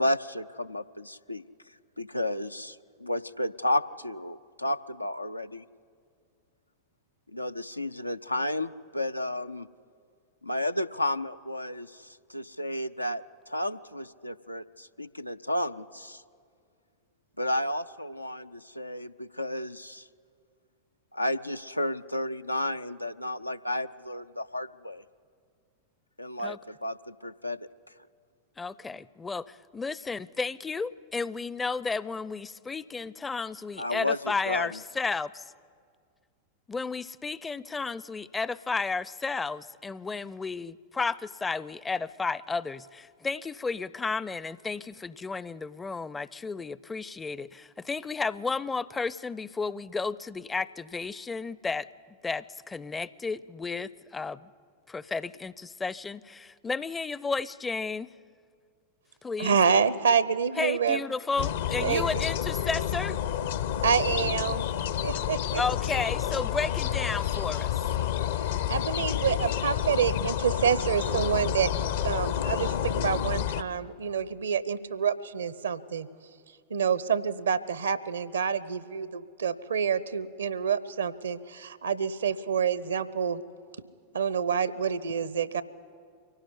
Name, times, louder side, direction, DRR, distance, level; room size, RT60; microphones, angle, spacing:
voice 1, 0.0-1.4 2.0-5.6 7.3-9.7 10.4-11.9 12.3-16.2 17.4-20.0 21.1-25.0 26.2-27.6 33.8-34.7, left 1 dB, 85° left, 10 dB, 0.5 m, -32 dB
voice 2, 28.6-35.4 36.7-54.5 54.9-58.1 59.2-59.6 60.6-63.1 65.5-67.7, left 4 dB, 15° left, 19 dB, 0.5 m, -33 dB
voice 3, 59.4-61.0 61.8-62.3 63.8-64.7 65.0-65.6 68.7-71.7 72.0-76.1 76.7-83.4 84.1-85.6, right 6 dB, 70° right, 17 dB, 0.8 m, -27 dB
sound 1, 61.4-73.6, left 10 dB, 60° left, 0.8 m, -29 dB
24.0 x 17.0 x 9.8 m, 2.1 s
figure-of-eight pair, 90°, 0 cm